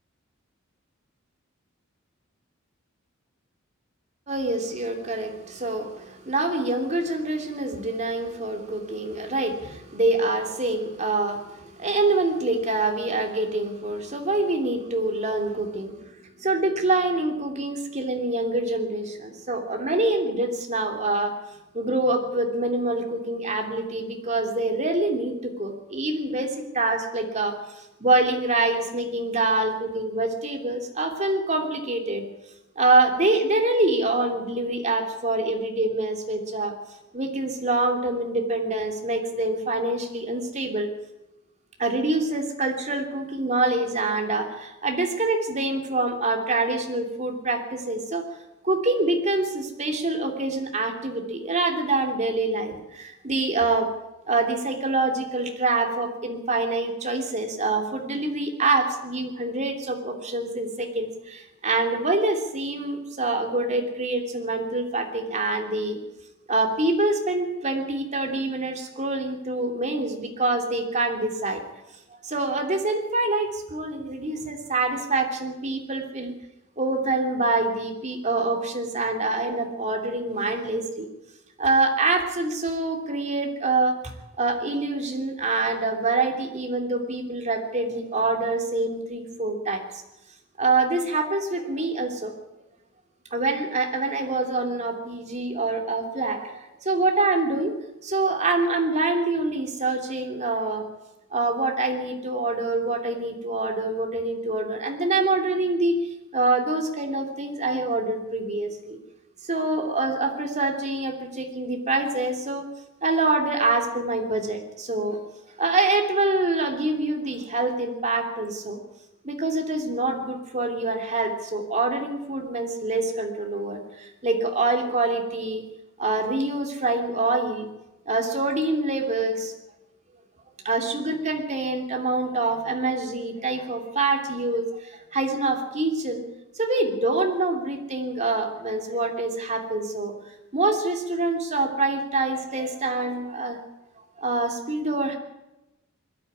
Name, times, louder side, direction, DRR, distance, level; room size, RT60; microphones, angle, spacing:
voice 1, 4.3-21.3 21.7-27.5 28.0-32.3 32.8-36.7 37.1-40.9 41.8-48.2 48.6-53.9 54.3-66.0 66.5-71.6 72.1-76.3 76.8-81.1 81.6-83.9 84.4-89.8 90.6-92.3 93.3-97.7 98.0-100.9 101.3-105.9 106.3-109.0 109.5-112.7 113.0-115.2 115.6-118.8 119.2-125.6 126.0-127.7 128.1-129.5 130.6-136.2 136.6-140.1 140.5-143.6 144.2-145.2, right 2 dB, 35° right, 3 dB, 3.1 m, -25 dB
21.0 x 13.0 x 9.8 m, 0.96 s
head